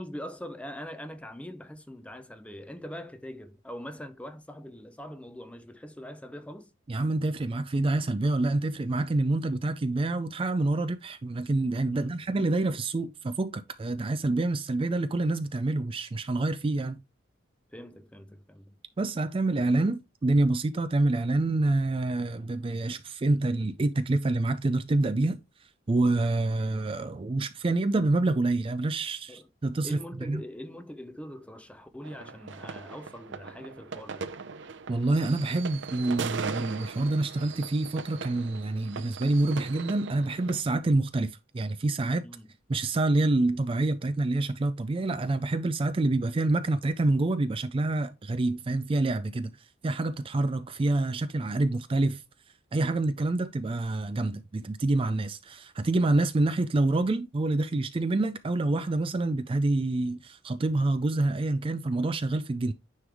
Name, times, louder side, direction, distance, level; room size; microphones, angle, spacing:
voice 1, 0.0-6.7 11.9-12.1 17.7-18.8 29.3-29.5 29.8-34.3 42.2-42.5, equal, 5° left, 0.6 m, -42 dB
voice 2, 6.9-17.0 19.0-25.4 25.9-30.4 34.9-42.2 42.7-49.5 49.8-52.2 52.7-62.7, right 2 dB, 30° right, 0.4 m, -27 dB
sound 1, 32.0-40.6, right 5 dB, 65° right, 0.6 m, -39 dB
9.6 x 3.3 x 3.4 m
head